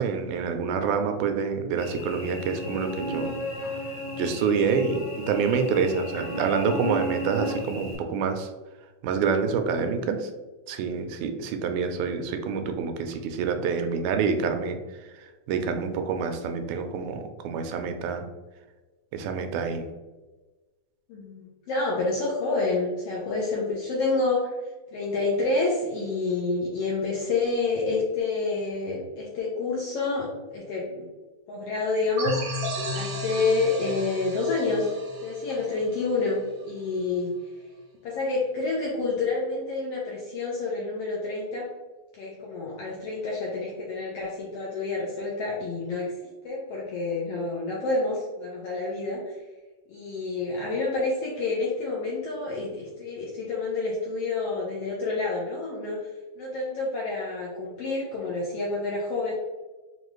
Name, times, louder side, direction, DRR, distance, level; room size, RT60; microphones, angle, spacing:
voice 1, 0.0-3.3 4.2-8.5 9.0-10.3 10.7-14.8 15.2-18.3 19.1-19.9, right 5 dB, 85° right, 6 dB, 2.0 m, -27 dB
Cricket / Buzz, 1.8-8.0, left 1 dB, 45° left, 1.2 m, -34 dB
voice 2, 21.1-24.5 24.9-31.1 31.5-34.9 35.2-37.3 38.0-41.7 42.1-46.1 46.4-49.4 49.9-56.0 56.4-59.3, left 3 dB, 75° left, -4 dB, 1.4 m, -28 dB
sound 1, 32.2-36.6, equal, 70° right, 1.6 m, -34 dB
5.0 x 2.4 x 3.0 m, 1.2 s
omnidirectional pair, 3.5 m